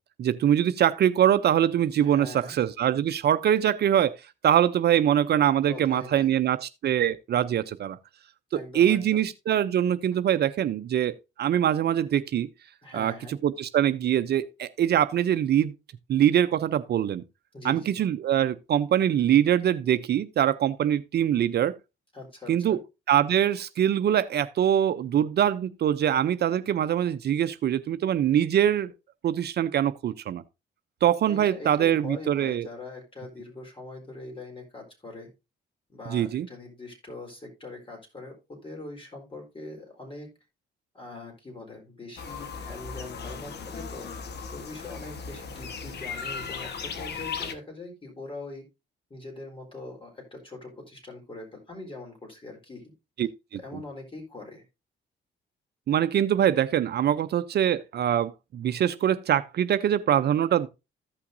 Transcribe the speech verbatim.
যে তুমি যদি চাকরি করো তাহলে তুমি জীবনে হ্যাঁ। সাকসেস। আর যদি সরকারি চাকরি হয় তাহলে তো ভাই মনে করেন আমাদেরকে ওকে, মাথায় হ্যাঁ। নিয়ে নাচতে রাজি আছে তারা। তো একদম, এই একদম। জিনিসটার জন্য কিন্তু ভাই দেখেন যে আমি মাঝে, মাঝে দেখি আ হ্যাঁ, হ্যাঁ। কিছু প্রতিষ্ঠানে গিয়ে যে এ এই যে আপনি যে লিড লিড এর কথাটা বললেন। জি, আমি জি। কিছু আ কোম্পানির লিডারদের দেখি তারা কোম্পানির টিম লিডার। আচ্ছা, কিন্তু আচ্ছা। তাদের স্কিল গুলা এত দুর্দান্ত যে আমি তাদেরকে মাঝে, মাঝে জিজ্ঞেস করি যে, "তুমি তোমার নিজের প্রতিষ্ঠান কেন খুলছ না?" তখন ভাই এটা এটাই তাদের হয় ভিতরে ভাই যারা একটা দীর্ঘ সময় ধরে এই লাইনে কাজ করে বা জি, জি। একটা নির্দিষ্ট সেক্টরে কাজ করে ওদের ওই সম্পর্কে অনেক আ কি বলে বেশি ধ্যান-জ্ঞান ধারণা থাকে তো। ওই বিষয়ে অনেক বেশি ডিপলি জানে এবং একটা পর্যায়ে গিয়ে দেখা যায় কি ওরা ওই নিজেদের মতো অ একটা ছোট প্রতিষ্ঠান করে ফেলে। আমি যেমন করছি আরকি। জি, জি, জি। এমন অনেকেই করে। মানে কিন্তু ভাই দেখেন আমার কথা হচ্ছে আ বিশেষ করে চাকরিটাকে যে প্রাধান্যটা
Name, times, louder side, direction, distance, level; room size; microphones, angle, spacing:
voice 1, 0.2-4.1 4.4-8.0 8.7-12.5 12.9-13.1 13.4-15.7 16.1-17.2 17.6-21.8 22.5-22.8 23.1-28.9 29.2-30.4 31.0-32.7 36.1-36.5 53.2-53.6 55.9-60.7, right 10 dB, 55° right, 0.5 m, -23 dB
voice 2, 2.0-2.6 5.7-6.3 8.5-9.2 12.8-13.4 17.5-18.0 22.1-22.8 31.3-35.3 35.9-40.3 40.9-44.1 44.5-48.6 49.1-52.9 53.5-54.6, left 2 dB, 25° left, 4.0 m, -42 dB
sound 1, 42.2-47.5, left 5 dB, 55° left, 1.2 m, -37 dB
14.5 x 5.7 x 2.6 m
cardioid pair, 90°, 20 cm